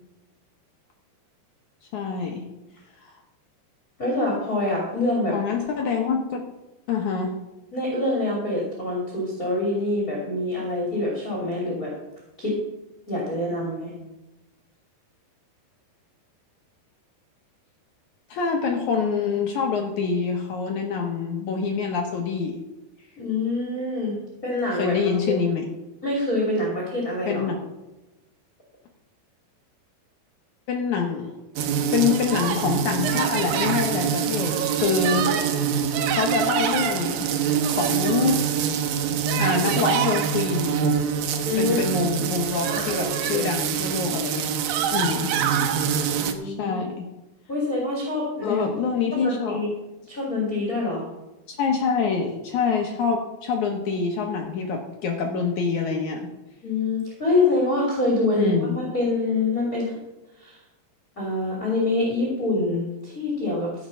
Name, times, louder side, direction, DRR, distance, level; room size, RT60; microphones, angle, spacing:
voice 1, 1.9-2.5 5.3-6.4 6.9-7.3 18.3-22.6 24.7-25.7 27.3-27.6 30.7-31.3 31.9-35.7 36.0-37.3 37.7-38.4 39.4-40.7 41.6-44.5 44.9-45.3 46.4-47.1 48.4-49.6 51.5-56.3 58.3-58.7, left 5 dB, 70° left, 2 dB, 1.8 m, -25 dB
voice 2, 4.0-5.4 5.8-5.9 7.7-11.9 12.4-12.6 13.1-13.9 23.2-24.1 24.4-24.9 26.0-27.5 41.4-41.9 42.2-42.3 42.7-43.5 43.9-44.1 46.2-46.8 47.5-48.6 49.1-49.7 50.1-51.0 56.6-60.0 60.4-60.6 61.2-63.9, left 2 dB, 25° left, -4 dB, 2.9 m, -25 dB
sound 1, 31.6-46.3, right 8 dB, 70° right, 2.4 m, -24 dB
15.5 x 7.3 x 5.6 m, 1.0 s
omnidirectional pair, 4.9 m